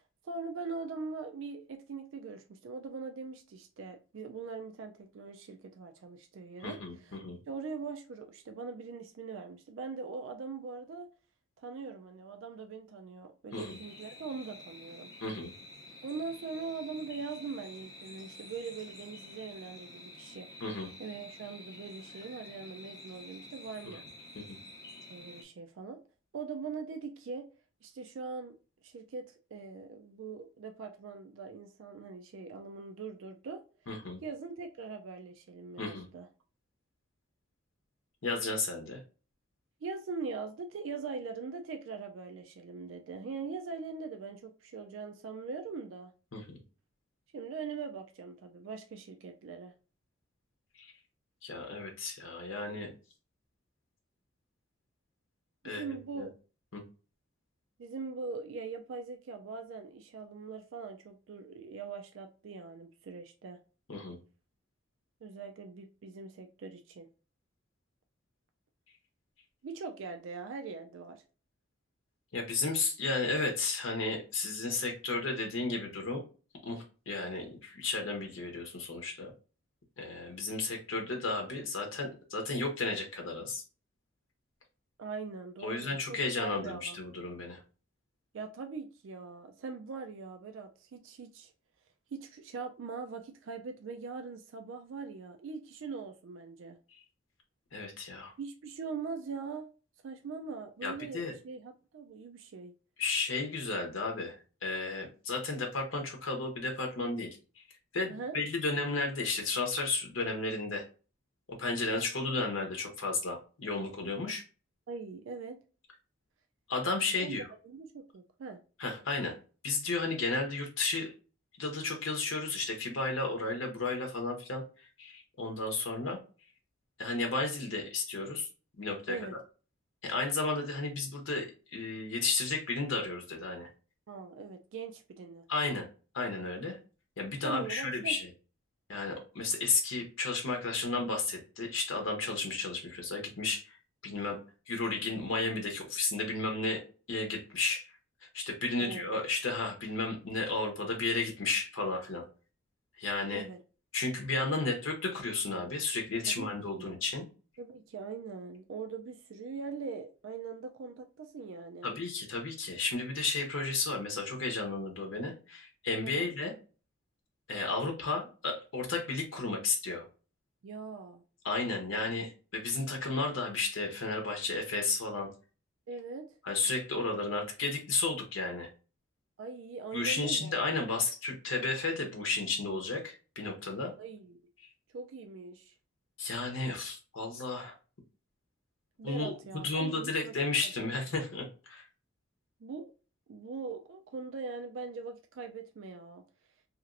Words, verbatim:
Sonra ben o adamla bir etkinlikte görüşmüştüm. O da bana demişti işte bunların bir tane teknoloji şirketi var çalıştığı Hı yere. hı. Hı hı. İşte oraya başvuru işte bana birinin ismini vermişti. Ben de o adamı bu arada tanıyorum hani o adam da beni tanıyor. Hı Böyle hı. etkinliklerde onu da tanıyorum. Hı hı. Ondan sonra o adamı da yazdım ben LinkedIn'e işte böyle böyle beni size yönlendirdi bir kişi. Hı hı. Ve şu anda da böyle bir şeyim Haziran'da mezun olacağım işte var mı Hı hı. böyle bir şey falan. O da bana dedi ki işte şu an şirket e, bu departmanda insan hani şey alımını durdurdu. Hı hı. Yazın tekrar haberleşelim Hı hı. yazdı. Yazacaksın sen de. Yazın yazdı. Te- yaz aylarında tekrar haberleşelim dedi. Yani yaz aylarında da ben çok bir şey olacağını sanmıyorum da. Hı hı. Şimdi önüme bakacağım tabii başka şirketlere. Ya evet ya yani Bizim e, bu hı bizim bu ya yapay zeka bazen iş alımları falan çok dur yavaşlattı yani bu süreçte. hı. Hı. Özellikle bi- bizim sektör için. Birçok yerde ya her yerde var. Ya bizim s- yani evet hani sizin sektörde dediğin gibi durum mu- yani içeriden bilgi veriyorsun sonuçta. Ee, bizim sektörde de abi zaten zaten yok denecek kadar az. Aynen O yüzden doğru. çok Çok güzel bir heyecanlandırmıştı alan. bu durum beni. Ya tabii ki ya. Sen var ya Berat hiç hiç hiç şey yapma vakit kaybetme. Yarın sabah var ya ilk işin o olsun bence. Evet ya. Hiçbir şey olmaz ya. Saçmalama. Ya bir Böyle de şey hatta bu iyi bir şey. şey güzeldi abi. Ee, zaten departman çok kalabalık bir departman değil. Ve Aha. belli dönemlerde işte transfer dönemlerinde o pencerenin açık olduğu dönemlerde çok fazla yoğunluk oluyormuş. Ay evet. Adam şey Kapalı diyor. zamanında çok yok. Ha. Heh, aynen. Biz diyor hani genelde yurt dışı da çok yazışıyoruz. İşte FIBA'yla, orayla, burayla falan filan. Ondan sonra e, hani yabancı dilde istiyoruz bir noktaya kadar. Evet. E, aynı zamanda da hani biz burada e, yetiştirecek birini de arıyoruz dedi hani. Ha evet genç birini. Aynen. Aynen öyle. Ya bir de Tam abi olarak şöyle bir sen. şey. Yani mesela eski çalışma arkadaşlarından bahsetti. İşte adam çalışmış çalışmış mesela gitmiş bilmem Euroleague'in Miami'deki ofisinde bilmem neye gitmiş. İşte birini Oo. diyor işte ha bilmem ne Avrupa'da bir yere gitmiş falan filan. Yani Evet. çünkü bir yandan network de kuruyorsun abi sürekli iletişim Tabii halinde olduğun ki. için. Tabii ki aynen. Orada bir sürü yerle aynı anda kontaktasın yani. Tabii ki tabii ki. Şimdi bir de şey projesi var mesela çok heyecanlandırdı o beni. N B A Evet. ile e, Avrupa e, ortak bir lig kurmak istiyor. Ya. Aynen yani ve bizim takımlar da abi işte Fenerbahçe, Efes falan. Evet. Hani sürekli oraların artık gediklisi olduk yani. Ay Bu işin aynen içinde aynen valla. Basket Türk T B F de bu işin içinde olacak bir noktada. Ay çok iyiymiş. Yani üf, valla bunu Berat ya bence okuduğumda hiç direkt vakit demiştim. kaybetme. Bu bu konuda yani bence vakit kaybetme ya.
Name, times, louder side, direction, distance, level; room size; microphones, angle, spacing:
voice 1, 0.2-7.2 7.5-11.1 11.6-15.1 16.0-24.0 25.1-26.0 26.3-27.5 27.8-28.6 28.8-33.6 34.2-36.3 39.8-46.1 47.3-49.7 55.6-56.3 57.8-63.6 65.2-67.1 69.6-71.2 85.0-87.0 88.3-91.5 92.1-96.8 98.4-99.7 100.0-102.7 108.1-108.4 114.9-115.6 117.2-117.4 117.6-118.6 129.1-129.4 134.1-135.5 137.4-138.2 148.7-149.2 153.3-153.6 156.3-156.5 156.7-157.0 157.6-161.9 166.0-166.3 170.6-171.2 175.9-176.3 179.4-180.6 184.0-184.4 184.9-185.7 189.0-190.3 192.6-192.9 193.3-196.2, right 4 dB, 75° right, 0.4 m, -42 dB
voice 2, 6.6-7.4 13.5-13.8 15.2-15.5 20.6-20.9 24.4-24.6 33.9-34.2 35.8-36.1 38.2-39.0 46.3-46.6 50.8-50.9 51.4-52.9 55.6-55.8 56.2-56.3 56.7-56.8 63.9-64.2 72.3-76.2 76.6-79.3 80.0-83.6 85.6-87.6 97.7-98.3 100.8-101.3 103.0-104.3 104.6-107.3 107.9-110.8 111.5-114.4 116.7-117.5 118.8-119.4 119.6-121.1 121.6-126.2 127.0-128.5 128.8-129.4 130.0-133.7 135.5-135.9 136.1-136.8 137.2-138.3 138.9-143.6 144.0-144.4 144.7-146.8 147.1-147.9 148.3-152.2 153.0-153.4 153.9-157.3 161.8-166.5 167.5-170.0 171.4-175.3 176.4-178.7 179.9-183.9 186.2-187.7 189.0-191.8, left 3 dB, 85° left, 0.8 m, -33 dB
sound 1, 13.5-25.4, left 1 dB, 20° left, 0.5 m, -50 dB
2.9 x 2.9 x 2.5 m
head